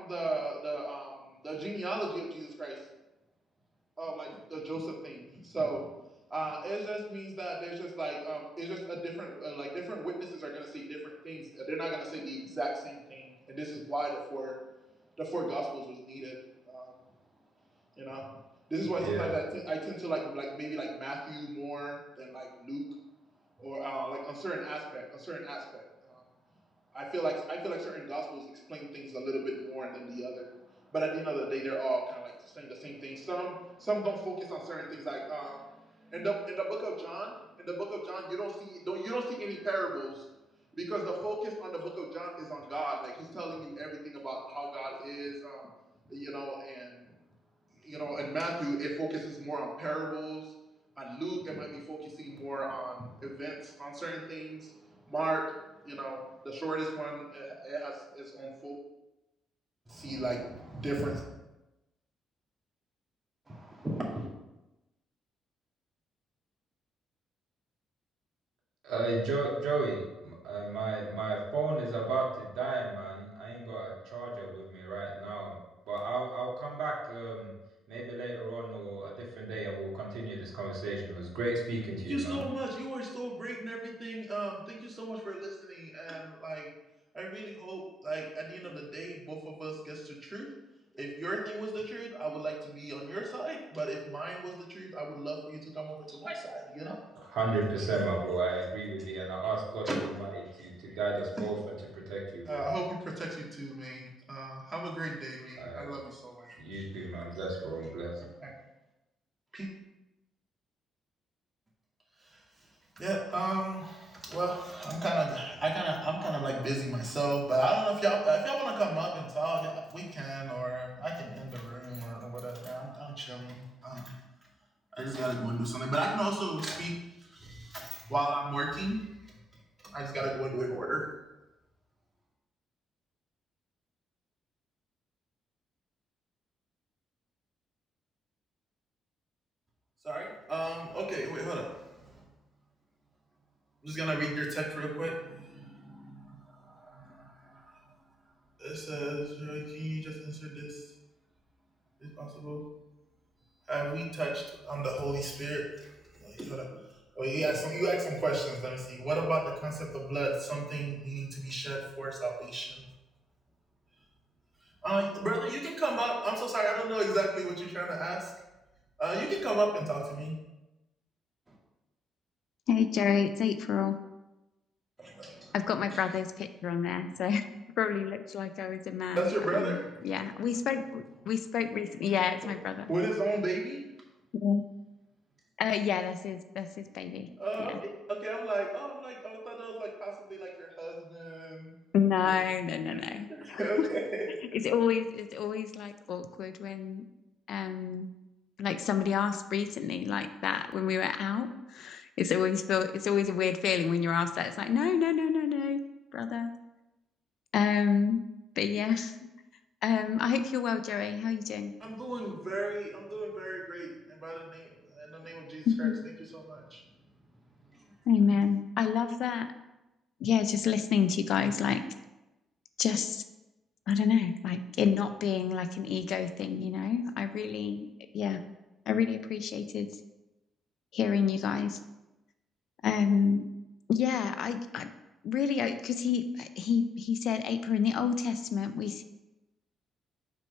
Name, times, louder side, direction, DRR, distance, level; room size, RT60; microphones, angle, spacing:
voice 1, 0.0-2.8 4.0-5.8 6.3-14.5 15.2-16.4 16.7-16.9 18.0-18.3 18.7-22.8 23.6-26.2 26.9-30.5 30.9-35.6 36.0-40.3 40.8-45.6 46.1-47.1 47.8-50.5 51.0-55.4 55.8-58.7 59.9-61.2 63.5-64.3 82.1-86.7 87.1-90.5 90.9-97.0 97.8-98.0 99.8-100.0 100.6-100.7 101.4-101.5 102.5-107.1 108.4-108.5 109.5-109.7 112.2-112.7 113.0-124.2 124.9-126.9 127.2-129.3 129.8-131.1 140.0-142.3 143.8-147.9 148.6-150.9 152.0-152.6 153.7-162.9 164.6-168.3 169.0-170.4 171.5-171.6 175.0-175.6 175.9-176.1 177.1-177.2 179.1-180.0 182.4-182.5 182.9-183.8 187.4-191.7 192.2-192.3 192.9-194.4 211.8-215.9 216.3-216.8 217.7-217.8, right 2 dB, 20° right, -3 dB, 2.2 m, -35 dB
voice 2, 19.0-19.3 68.8-75.6 75.9-77.5 77.9-82.4 97.2-102.6 105.6-105.9 106.6-108.1, right 3 dB, 80° right, -3 dB, 1.9 m, -34 dB
voice 3, 172.7-174.0 175.5-177.4 177.8-179.3 179.6-179.8 180.0-182.9 184.4-184.6 185.6-187.3 187.6-187.8 191.9-193.6 194.5-197.0 197.5-198.1 198.6-205.8 206.1-206.5 207.5-208.2 208.6-209.3 209.8-211.7 215.7-216.0 218.1-219.5 220.2-221.8 222.8-223.2 223.9-227.9 228.1-228.4 228.9-229.9 230.9-231.8 232.8-233.4 233.9-234.9 235.2-239.0, left 7 dB, 75° left, 10 dB, 0.5 m, -29 dB
6.2 x 4.4 x 5.5 m, 0.99 s
cardioid pair, 90°, 0 cm